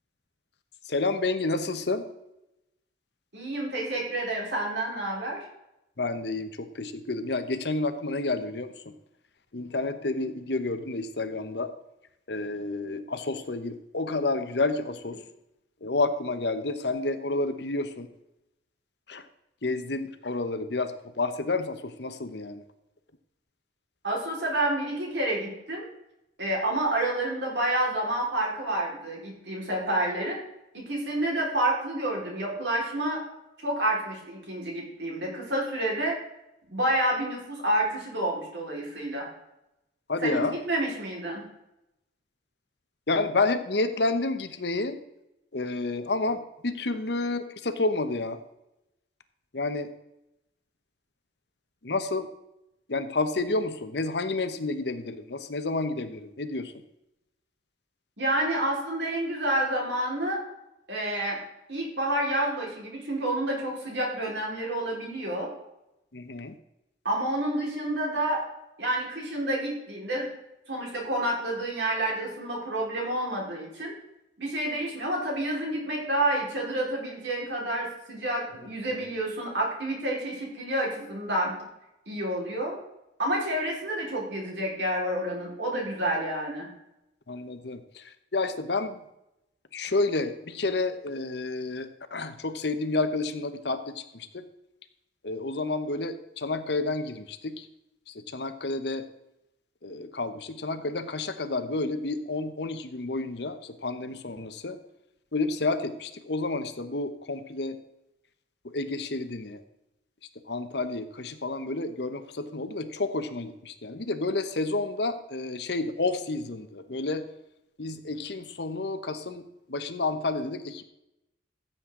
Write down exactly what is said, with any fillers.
Selam Bengi, nasılsın? İyiyim, teşekkür ederim. Senden ne haber? Ben de iyiyim, çok teşekkür ederim. Ya geçen gün aklıma ne geldi biliyor musun? İnternette bir video gördüm de Instagram'da. Ee, Asos'la ilgili. O kadar güzel ki Asos. E, o aklıma geldi. Sen de oraları biliyorsun. Gezdin oraları. Biraz bahseder misin Asos'u nasıldı yani? Assos'a ben bir iki kere gittim. Ee, ama aralarında bayağı zaman farkı vardı gittiğim seferlerin. İkisinde de farklı gördüm. Yapılaşma çok artmıştı ikinci gittiğimde. Kısa sürede bayağı bir nüfus artışı da olmuş dolayısıyla. Hadi Sen hiç ya. gitmemiş miydin? Yani ben hep niyetlendim gitmeyi. Ee, ama bir türlü fırsat olmadı ya. Yani nasıl? Yani tavsiye ediyor musun? Ne, hangi mevsimde gidebilirim? Nasıl, ne zaman gidebilirim? Ne diyorsun? Yani aslında en güzel zamanı e, ilkbahar yaz başı gibi. Çünkü onun da çok sıcak dönemleri olabiliyor. Hı hı. Ama onun dışında da yani kışında gittiğinde sonuçta konakladığın yerlerde ısınma problemi olmadığı için bir şey değişmiyor. Ama tabii yazın gitmek daha iyi. Çadır atabileceğin kadar sıcak, yüzebiliyorsun. Aktivite çeşitliliği açısından iyi oluyor. Ama çevresinde de çok gezecek yer var oranın. O da güzel yani. Anladım. Ya işte ben şöyle bir kere e, çok sevdiğim bir arkadaşımla bir tatile çıkmıştık. E, o zaman böyle Çanakkale'den girmiştik. İşte Çanakkale'de e, kalmıştık. Çanakkale'den Kaş'a kadar böyle bir on on iki gün boyunca işte pandemi sonrası böyle bir seyahat etmiştik. O zaman işte bu komple bu Ege şeridini işte Antalya'yı, Kaş'ı falan böyle görme fırsatım oldu ve çok hoşuma gitmişti yani. Bir de böyle sezonda e, şeydi, off season'dı. Böyle biz Ekim sonu, Kasım başında Antalya'daydık. Ekim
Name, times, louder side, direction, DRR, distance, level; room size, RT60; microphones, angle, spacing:
voice 1, 0.9-2.0 6.0-8.9 9.5-11.7 12.3-15.2 15.8-18.1 19.1-19.3 19.6-22.6 40.1-40.6 43.1-45.0 45.5-48.4 49.5-49.9 51.8-52.3 52.9-56.7 66.1-66.5 87.3-89.0 89.7-94.4 95.2-97.7 98.1-99.1 99.8-104.8 105.3-107.8 108.6-109.6 110.5-117.2 117.8-120.8, left 3 dB, 60° left, 10 dB, 1.0 m, -30 dB
voice 2, 3.3-5.4 24.0-25.9 26.4-30.4 30.7-33.2 33.6-36.1 36.7-39.3 40.2-41.4 58.2-60.4 60.9-61.4 61.7-65.5 67.0-68.4 68.8-70.3 70.7-73.9 74.4-81.5 82.1-82.8 83.2-86.7, right 1 dB, 70° right, -2 dB, 4.4 m, -29 dB
14.5 x 7.8 x 3.8 m, 0.87 s
head